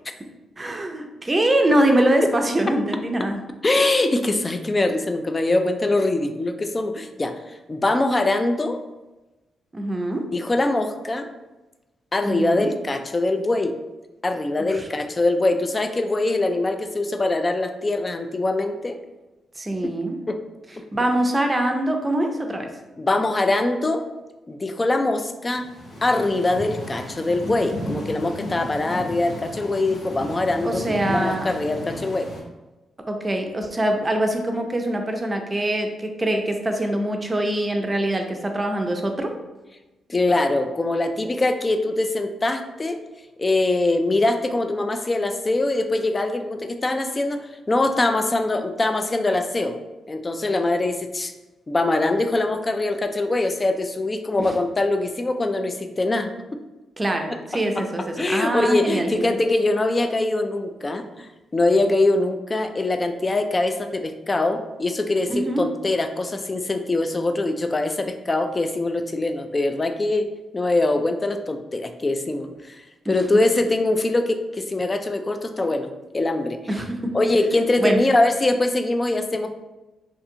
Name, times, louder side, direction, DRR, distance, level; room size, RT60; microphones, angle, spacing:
voice 1, 0.6-3.4 9.7-10.3 12.2-12.7 14.7-14.9 19.6-20.2 20.9-22.7 30.6-31.5 33.1-39.3 54.4-54.5 57.0-59.4 65.3-65.6 73.1-73.2 76.7-77.2 77.8-78.0, right 1 dB, 25° right, 4 dB, 0.5 m, -23 dB
voice 2, 3.6-7.3 7.7-8.8 10.3-11.3 12.1-13.8 14.2-19.0 20.3-20.4 23.0-24.0 24.5-25.6 26.0-30.8 31.1-32.3 40.1-43.0 43.4-47.4 47.7-49.7 50.1-51.3 51.7-56.3 58.2-70.3 70.5-75.9 76.1-76.6 77.1-79.5, left 2 dB, 30° left, 7 dB, 0.3 m, -23 dB
sound 1, 25.5-32.4, left 1 dB, 60° left, 0.8 m, -34 dB
2.5 x 2.4 x 2.7 m, 1.1 s
supercardioid pair, 50°, 0 cm